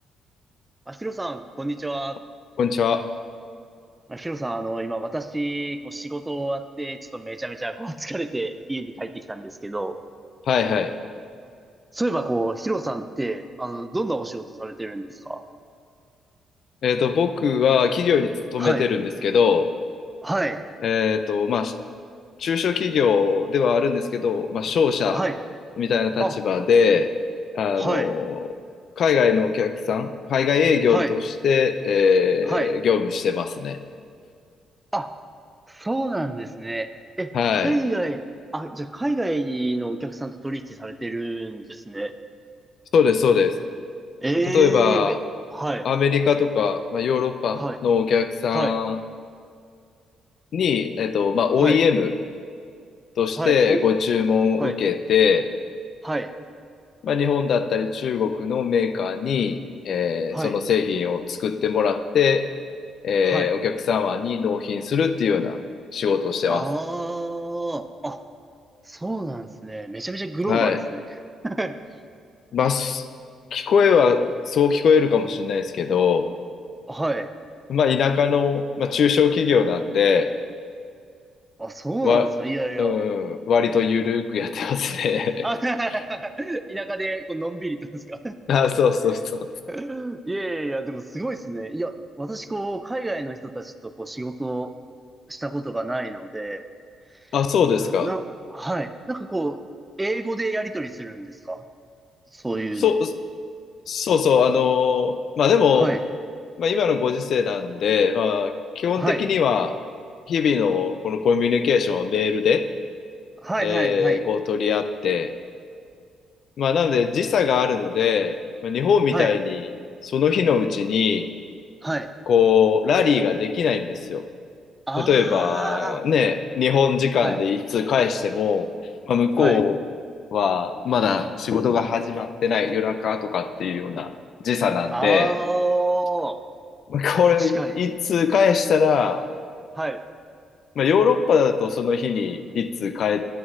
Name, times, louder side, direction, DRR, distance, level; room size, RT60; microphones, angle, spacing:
voice 1, 0.9-2.2 4.1-10.0 11.9-15.4 18.6-18.9 20.2-20.6 24.6-24.7 25.1-25.4 26.2-26.4 27.7-28.1 30.9-31.1 32.5-32.7 34.9-35.1 35.7-36.9 37.2-38.2 38.5-42.1 44.2-45.2 45.5-45.9 47.6-47.8 48.5-48.8 51.6-51.8 53.4-53.8 54.6-54.8 56.0-56.3 60.3-60.6 63.3-63.5 66.5-68.2 68.9-71.0 71.4-71.8 76.9-77.3 81.6-83.0 85.4-88.3 89.7-94.7 95.3-96.7 98.0-98.2 98.5-99.6 100.0-101.6 102.3-102.9 105.8-106.0 109.0-109.3 113.4-114.2 119.1-119.3 121.8-122.1 124.9-126.0 127.2-127.4 129.4-129.6 134.9-136.4 137.3-137.7 139.8-140.0, right 2 dB, 15° right, 10 dB, 0.4 m, -28 dB
voice 2, 2.6-3.1 10.5-10.9 16.8-19.7 20.8-21.7 22.4-25.2 25.8-27.1 27.5-28.4 29.0-33.8 37.3-37.7 42.9-43.6 44.5-45.2 45.8-49.0 50.5-52.1 53.2-55.5 57.0-62.5 63.0-65.6 65.9-66.7 70.5-70.8 72.5-73.1 73.5-76.3 77.7-80.3 82.0-82.3 82.8-85.5 88.5-89.5 97.3-98.1 102.8-103.1 103.9-105.9 106.6-109.8 110.3-112.7 113.6-115.3 116.6-118.4 118.6-119.7 120.0-121.3 122.3-124.2 125.0-128.7 129.1-129.8 130.3-134.1 134.4-135.3 136.9-139.2 140.8-143.3, left 6 dB, 60° left, 10 dB, 0.4 m, -21 dB
9.1 x 6.2 x 3.7 m, 2.2 s
cardioid pair, 90°, 0 cm